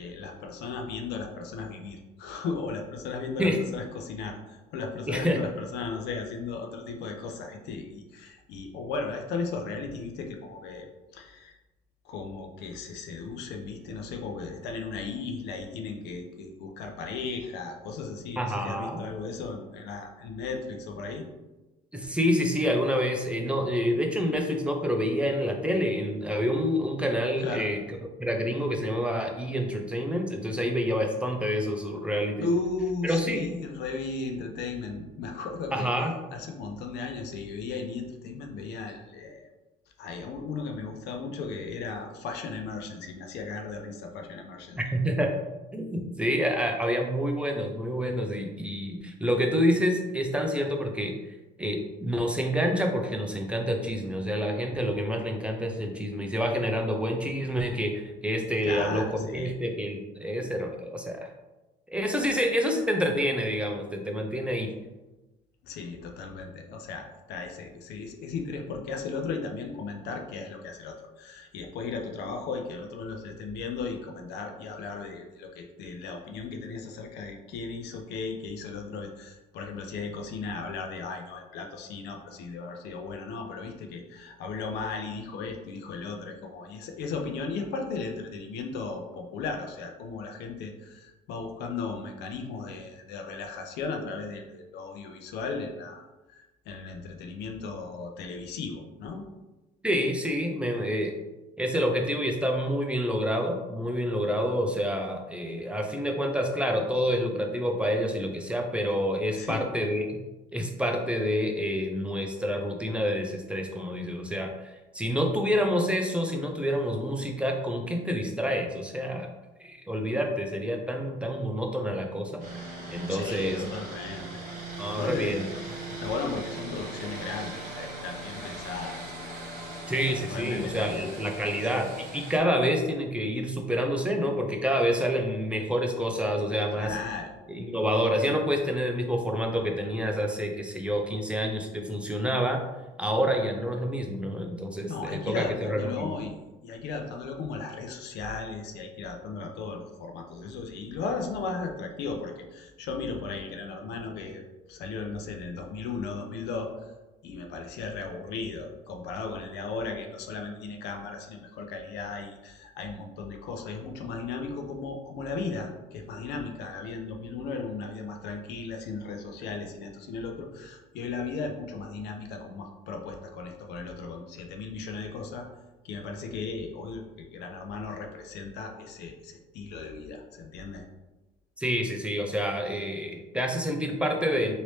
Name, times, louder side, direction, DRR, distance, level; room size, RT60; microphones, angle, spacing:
voice 1, 0.0-10.9 11.1-11.6 12.0-21.2 27.4-27.7 32.4-35.9 36.3-39.5 40.0-44.8 58.6-59.5 65.6-96.0 96.4-99.3 109.3-109.6 123.1-124.4 124.8-129.0 130.3-131.5 136.8-137.3 144.9-146.3 146.6-154.4 154.7-156.7 157.2-175.5 175.8-180.9, left 4 dB, 80° left, 4 dB, 0.6 m, -36 dB
voice 2, 5.1-5.4 18.4-19.0 21.9-27.8 28.2-32.5 33.0-33.4 35.7-36.1 44.8-45.4 45.7-51.1 51.6-61.3 61.9-64.7 99.8-101.1 101.6-110.1 110.5-119.3 119.6-123.7 124.8-125.5 129.9-137.0 137.5-142.6 143.0-146.1 181.6-184.5, equal, 5° right, 2 dB, 0.4 m, -28 dB
sound 1, 122.4-132.4, right 2 dB, 50° right, 1.3 m, -39 dB
3.0 x 2.8 x 3.1 m, 1.1 s
cardioid pair, 110°, 17 cm